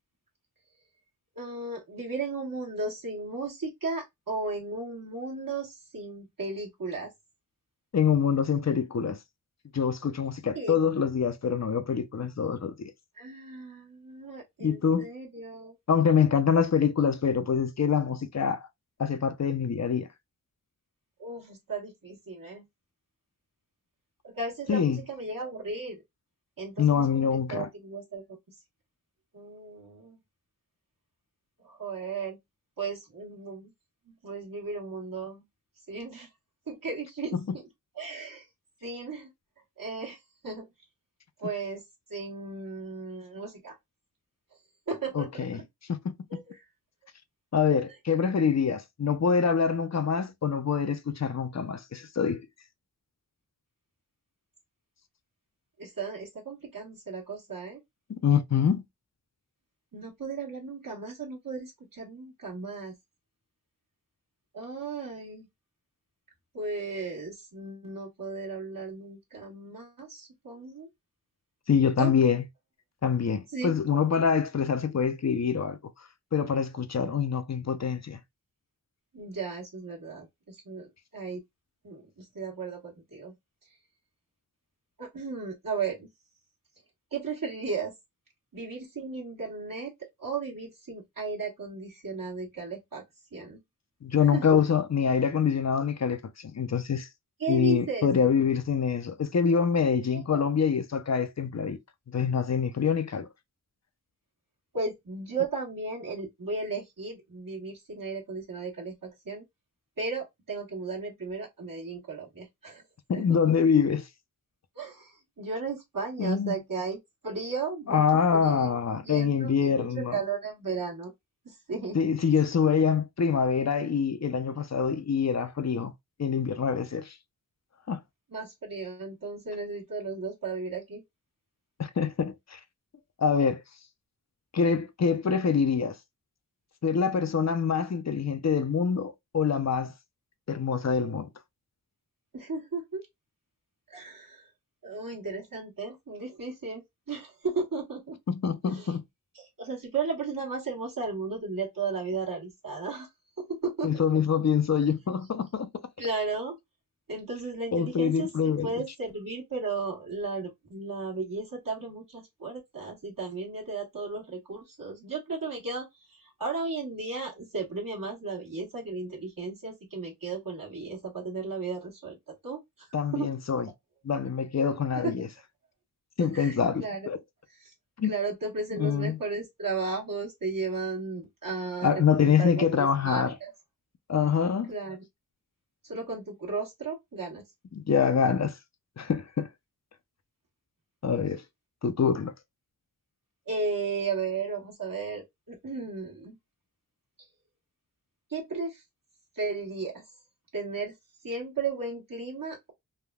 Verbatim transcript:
Ah, ¿vivir en un mundo sin música o en un mundo sin películas? En un mundo sin películas. Yo escucho música Sí. todos los días, pero no veo películas todos los días. Ah, ¿Y ¿en tú? serio? Aunque me encantan las películas, pero pues es que la música hace parte de mi día a día. Uf, está difícil, ¿eh? Porque a veces la Sí, música me llega a aburrir. no Entonces a es mí como que todo el nunca. tiempo voy a estar con música. Mm, joder, pues, mm, pues vivir un mundo sin, qué difícil, sin, eh, pues sin música. Ok. A ver, ¿qué preferirías? ¿No poder hablar nunca más o no poder escuchar nunca más? Eso está difícil. Está, está complicándose la cosa, ¿eh? Ujú. No poder hablar nunca más o no poder escuchar nunca más. Ay, pues no poder hablar nunca más, supongo. Sí, yo ¿Tú? también, también. Pues Sí. uno para expresarse puede escribir o algo, pero para escuchar, uy, no, qué impotencia. Ya, eso es verdad. Eso, ahí mm, estoy de acuerdo contigo. A ver, ¿qué preferirías? ¿Vivir sin internet o vivir sin aire acondicionado y calefacción? Yo nunca uso ni aire acondicionado ni calefacción, entonces ¿Qué y dices? podría vivir sin eso. Es que vivo en Medellín, Colombia, y esto acá es templadito, entonces no hace ni frío ni calor. Pues yo también el- voy a elegir vivir sin aire acondicionado y calefacción, pero tengo que mudarme primero a Medellín, Colombia. ¿Dónde vives? Yo en España, o Mm. sea que hay frío, mucho frío en Ah, en invierno y mucho invierno. calor en verano. Sí. Sí, sí, yo estuve allá en primavera y el año pasado y era frío. En invierno debe ser. Más frío, entonces necesito de los dos para vivir aquí. A ver, ¿qué, qué preferirías? ¿Ser la persona más inteligente del mundo o la más hermosa del mundo? Muy interesante, difícil. O sea, si fuera la persona más hermosa del mundo, tendría toda la vida realizada. Eso mismo pienso yo. Claro. Entonces la El inteligencia pretty sí puede privilege. servir, pero la, la belleza te abre muchas puertas y también ya te da todos los recursos. Yo creo que me quedo, ahora hoy en día se premia más la belleza que la inteligencia, así que me quedo con la belleza para tener la vida resuelta. ¿Tú? También soy. También me quedo con la belleza, sin pensarlo. Claro, claro, te ofrecen los Mm, mejores trabajos, te llevan a ah, no tienes representar ni que grandes trabajar. marcas. Ajá, Claro, solo con tu rostro ganas. ya ganas. A ver, tu turno. Eh, a ver, vamos a ver. ¿Qué preferirías? ¿Tener siempre buen clima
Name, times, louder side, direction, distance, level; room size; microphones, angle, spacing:
voice 1, 1.3-7.1 10.5-10.8 13.2-15.7 21.2-22.6 24.2-26.0 26.6-28.2 29.3-30.2 31.6-32.4 32.8-33.7 34.2-35.4 35.9-36.3 36.7-37.4 37.9-38.4 38.8-39.3 39.8-40.2 40.4-40.7 41.4-41.8 42.1-43.8 44.9-45.5 46.3-46.7 55.8-57.8 59.9-62.9 64.5-65.5 66.5-70.9 72.0-72.1 73.5-73.7 79.1-81.4 81.8-83.3 85.0-86.1 87.1-87.9 88.5-89.9 90.2-93.0 93.3-93.6 94.2-94.4 97.4-98.1 100.1-100.4 104.7-109.4 110.0-112.8 113.2-113.3 114.7-118.0 118.3-121.1 121.4-122.3 128.3-131.0 142.3-143.0 143.9-144.5 144.8-148.2 148.6-149.0 149.3-153.1 153.4-153.9 156.0-156.6 157.1-172.2 172.4-173.3 174.9-175.1 176.3-177.1 177.6-177.7 178.0-183.5 184.7-185.0 185.8-187.4 193.5-196.3 198.3-198.8 199.4-200.0 200.5-200.9 201.2-202.7, right 4 dB, 60° right, 1.2 m, -35 dB
voice 2, 7.9-9.2 9.7-12.9 14.6-15.1 15.9-18.7 19.0-20.1 24.7-25.0 26.8-27.7 37.3-37.4 45.1-45.6 45.9-46.2 47.5-52.4 58.1-58.8 71.7-72.4 73.0-75.8 76.3-78.2 94.0-97.1 97.5-101.8 102.1-103.3 113.1-114.1 116.2-116.6 117.9-120.2 121.9-125.9 126.2-127.2 127.9-128.0 131.8-132.6 133.2-133.6 134.5-136.0 136.8-139.9 140.5-141.3 148.3-149.0 153.8-155.7 157.7-158.7 172.9-173.7 174.0-175.3 176.2-177.2 178.0-178.1 178.7-179.2 181.8-183.4 184.1-184.7 187.7-188.6 189.0-189.5 191.0-191.4 191.8-192.3, left 6 dB, 45° left, 0.5 m, -25 dB
3.4 x 2.2 x 2.2 m
wide cardioid pair, 60°, 38 cm